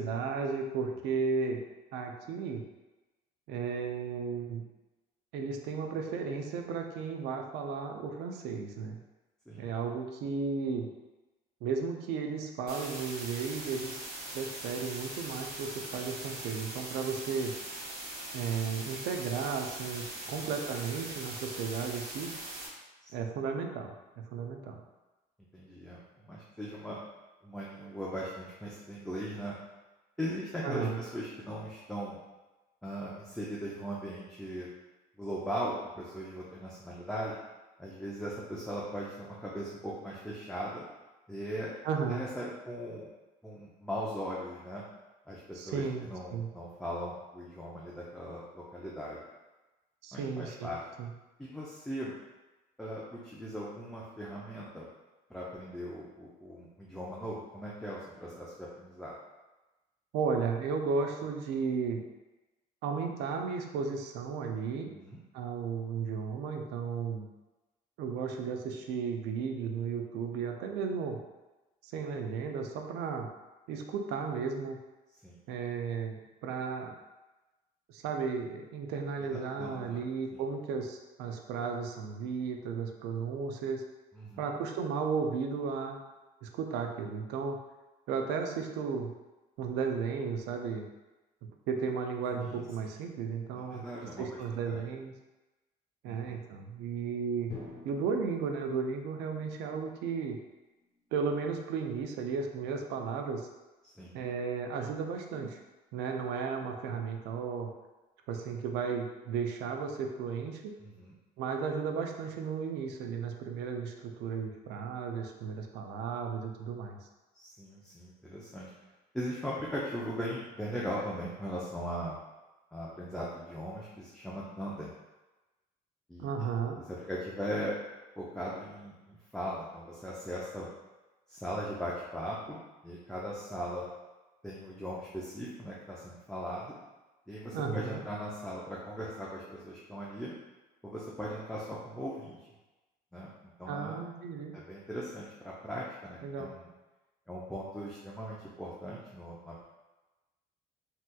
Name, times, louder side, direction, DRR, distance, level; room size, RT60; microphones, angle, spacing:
voice 1, 0.0-1.6 1.9-2.6 3.5-4.6 5.3-9.0 9.6-10.9 11.6-14.0 14.3-17.5 18.3-22.3 23.1-24.8 30.6-31.0 41.8-42.2 45.6-46.5 50.0-51.1 60.1-62.0 62.8-64.9 65.3-67.3 68.0-71.2 71.8-73.3 73.7-74.8 75.5-76.9 77.9-83.8 84.4-86.0 86.4-87.6 88.1-89.1 89.6-90.9 91.7-93.9 94.2-95.1 96.0-97.5 97.8-100.4 101.1-103.5 104.1-105.6 105.9-107.7 108.3-110.7 111.4-117.0 126.2-126.8 137.5-138.0 143.7-144.5 146.2-146.5, right 5 dB, 85° right, 4 dB, 0.4 m, -34 dB
sound 1, 12.7-22.7, right 1 dB, 70° right, 1.0 m, -41 dB
voice 2, 25.5-27.0 27.4-29.5 30.2-32.2 32.8-34.7 35.2-37.4 37.8-40.8 41.3-41.7 42.1-43.1 43.4-44.8 45.3-49.2 50.1-50.8 51.4-52.1 52.8-54.8 55.3-59.2 64.9-65.2 75.2-75.4 79.3-80.0 80.3-80.4 84.1-84.4 92.3-92.9 93.7-94.3 94.7-94.8 96.1-96.4 103.8-104.2 110.8-111.1 117.3-118.7 119.1-122.2 122.7-124.9 126.1-126.3 127.1-127.7 128.2-130.7 131.3-133.8 134.4-136.7 137.3-140.3 140.8-142.4 143.1-143.3 143.6-144.0 144.5-146.7 147.3-149.6, equal, 5° left, -6 dB, 0.5 m, -39 dB
Drum, 97.5-101.5, left 4 dB, 65° left, 1.1 m, -50 dB
3.3 x 2.9 x 2.2 m, 1.1 s
cardioid pair, 110°, 17 cm